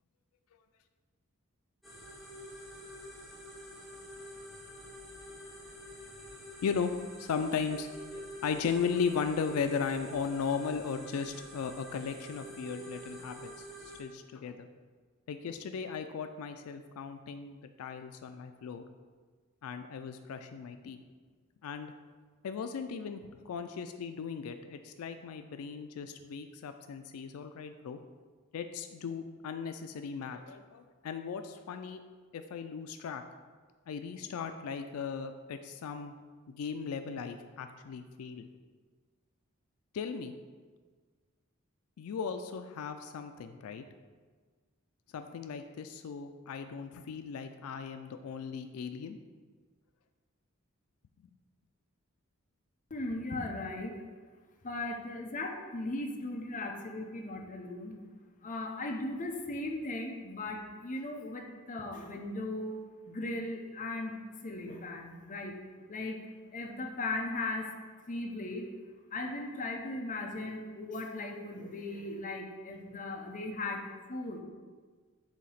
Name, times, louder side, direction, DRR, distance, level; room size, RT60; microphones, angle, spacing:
sound 1, 1.8-14.0, equal, ahead, 1.0 m, -47 dB
voice 1, 6.6-6.9 7.2-14.7 15.3-18.8 19.6-21.0 21.6-21.9 22.4-28.0 28.5-32.0 32.3-33.2 33.9-36.1 36.5-38.5 39.9-40.3 42.0-43.8 45.1-49.2, left 6 dB, 85° left, 8 dB, 0.4 m, -37 dB
voice 2, 52.9-53.9 54.6-57.9 58.4-62.7 63.1-64.2 64.4-65.5 65.9-66.2 66.5-67.7 68.1-68.7 69.1-73.8 74.1-74.4, left 2 dB, 35° left, 1 dB, 0.7 m, -37 dB
7.2 x 2.8 x 5.6 m, 1.5 s
head